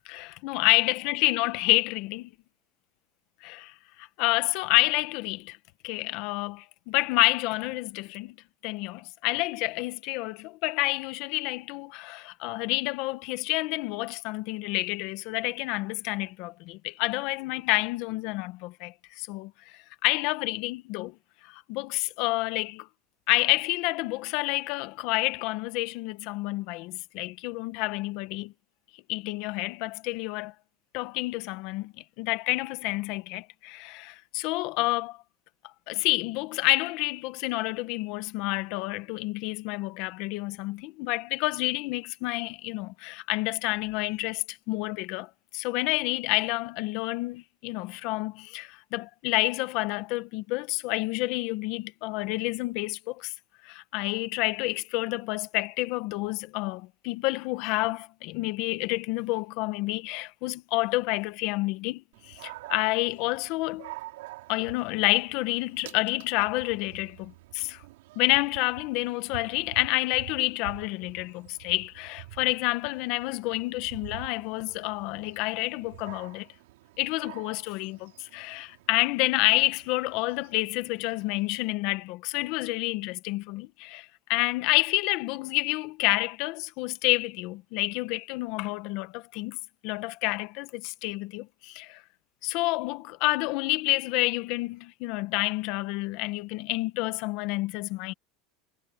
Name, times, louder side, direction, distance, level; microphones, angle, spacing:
voice 1, 0.1-2.3 3.4-3.7 4.0-5.6 5.8-8.3 8.6-21.2 21.4-22.9 23.3-28.5 29.1-30.5 30.9-35.2 35.9-53.3 53.6-63.9 64.5-67.8 68.1-76.5 77.0-89.6 89.8-92.0 92.4-98.1, left 21 dB, 55° left, 1.4 m, -29 dB
Dog, 62.1-81.7, right 19 dB, 80° right, 5.7 m, -48 dB
supercardioid pair, 150°, 0 cm